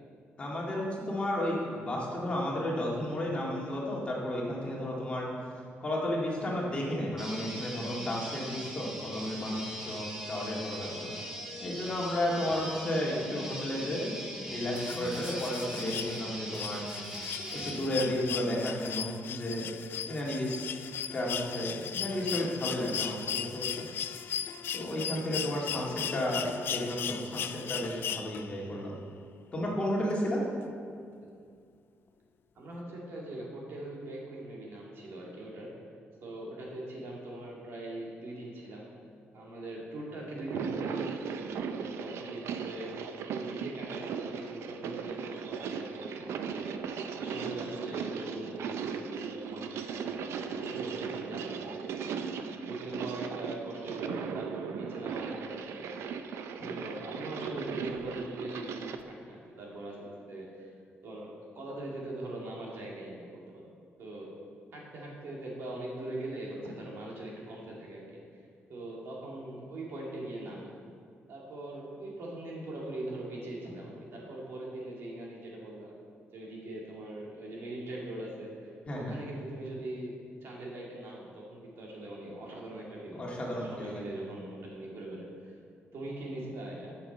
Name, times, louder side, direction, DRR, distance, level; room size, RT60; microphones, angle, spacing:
voice 1, 0.4-5.3 5.8-11.1 11.6-14.1 14.5-16.8 17.5-19.7 20.0-20.8 21.1-23.8 24.7-29.0 29.5-30.4 78.9-79.1 83.2-84.0, left 1 dB, 25° left, -3 dB, 1.9 m, -33 dB
sound 1, 7.2-17.8, equal, 10° right, 1.4 m, -40 dB
sound 2, 14.8-28.7 30.1-30.2, left 8 dB, 55° left, 0.4 m, -37 dB
voice 2, 32.6-35.7 36.2-38.9 39.3-52.2 52.7-56.1 56.6-60.7 61.0-63.7 64.0-64.3 64.7-68.2 68.7-70.7 71.3-75.9 76.3-80.1 80.4-85.5 85.9-87.0, right 1 dB, 65° right, -3 dB, 2.3 m, -41 dB
sound 3, 40.4-59.0, right 6 dB, 80° right, 0.6 m, -37 dB
13.5 x 7.1 x 4.3 m, 2.2 s
cardioid pair, 155°, 4 cm